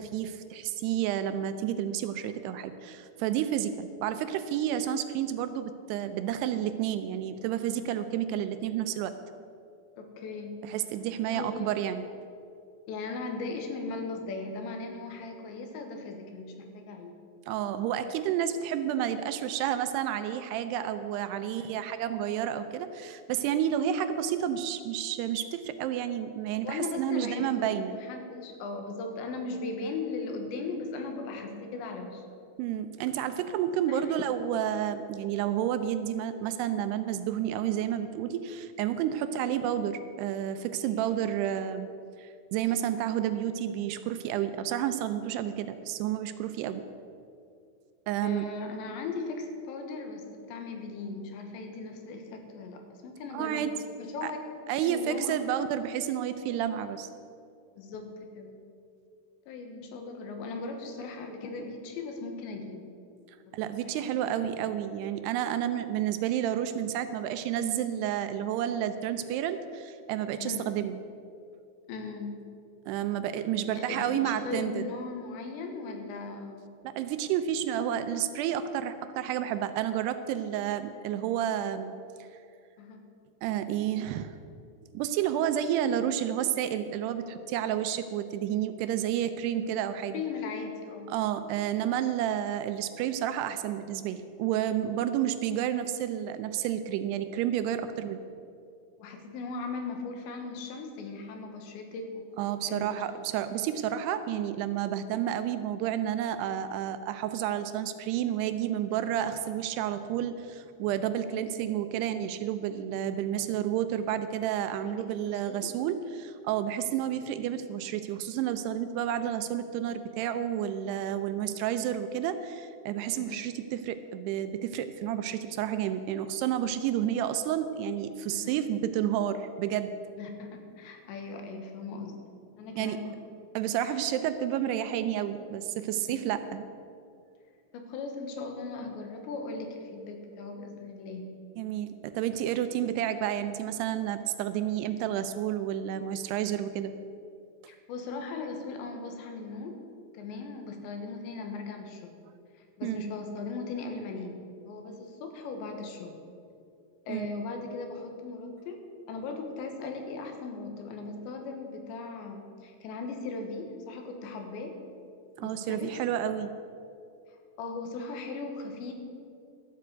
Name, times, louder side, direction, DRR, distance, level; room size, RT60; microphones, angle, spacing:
voice 1, 0.0-9.1 10.6-12.0 17.5-28.0 32.6-41.9 42.2-46.8 48.1-48.5 53.3-53.7 54.2-54.3 54.7-57.1 63.5-71.0 72.9-74.9 76.8-81.9 83.4-84.4 84.9-90.2 91.1-98.2 102.4-129.9 132.8-133.0 133.6-136.6 141.6-146.9 152.8-153.1 157.1-157.3 165.4-166.5, right 10 dB, 80° right, 10 dB, 2.5 m, -30 dB
voice 2, 10.0-10.6 11.3-11.7 12.9-17.3 21.6-21.7 26.6-32.3 33.0-33.1 33.6-34.2 48.2-53.7 54.0-54.4 54.8-55.4 57.8-58.7 59.5-63.0 63.5-64.3 70.4-70.7 71.9-72.4 73.6-76.6 82.8-83.0 89.9-91.1 99.0-102.2 102.6-103.0 103.5-103.6 111.2-111.4 114.9-115.0 115.3-115.7 123.2-123.4 128.3-128.5 130.2-132.2 132.6-133.2 133.8-134.0 136.1-136.2 137.7-141.4 147.7-149.8 150.1-152.2 152.8-156.2 157.1-158.8 159.1-164.8 165.4-166.0 167.6-168.9, left 3 dB, 90° left, 4 dB, 3.6 m, -38 dB
13.0 x 8.2 x 8.0 m, 2.4 s
omnidirectional pair, 5.0 m